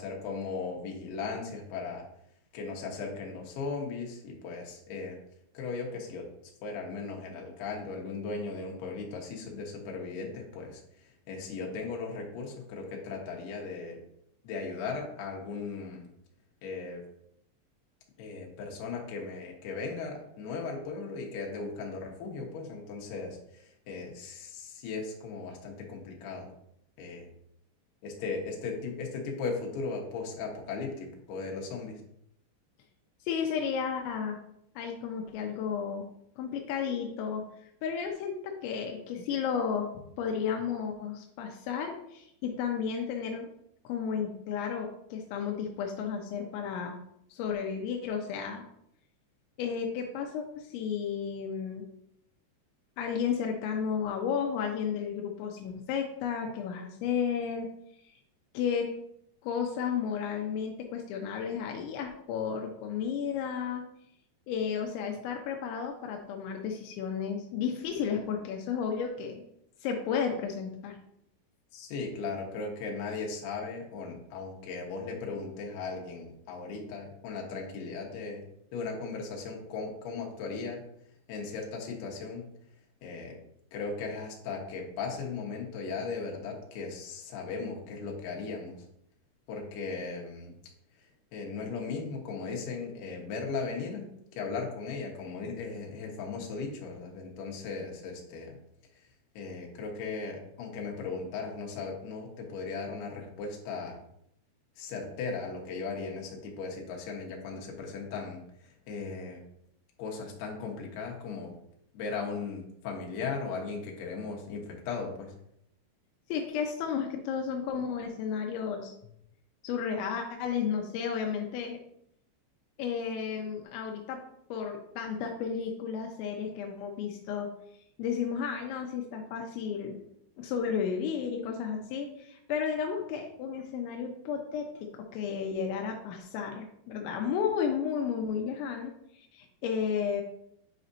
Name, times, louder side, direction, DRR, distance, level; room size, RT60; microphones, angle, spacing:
voice 1, 0.0-2.0 2.5-5.2 5.5-6.3 6.6-14.0 14.4-16.1 16.6-17.0 18.2-26.5 27.0-27.3 28.0-32.0 71.7-78.4 78.7-80.8 81.3-82.5 83.0-83.4 83.7-88.8 89.5-90.5 91.0-94.1 94.3-98.6 99.0-99.1 99.4-104.0 104.8-109.4 110.0-111.5 111.9-115.3, left 4 dB, 70° left, 0 dB, 3.1 m, -37 dB
voice 2, 33.2-34.4 34.8-36.1 36.4-37.5 37.8-39.9 40.2-43.5 43.8-47.0 47.3-48.6 49.6-51.8 53.0-57.7 58.0-58.1 58.5-59.0 59.4-63.8 64.5-69.4 69.8-71.0 116.3-118.9 119.6-121.8 122.8-124.2 124.5-127.5 128.0-130.0 130.4-140.2, left 7 dB, 85° left, 2 dB, 2.9 m, -33 dB
9.4 x 5.0 x 2.7 m, 0.75 s
omnidirectional pair, 5.2 m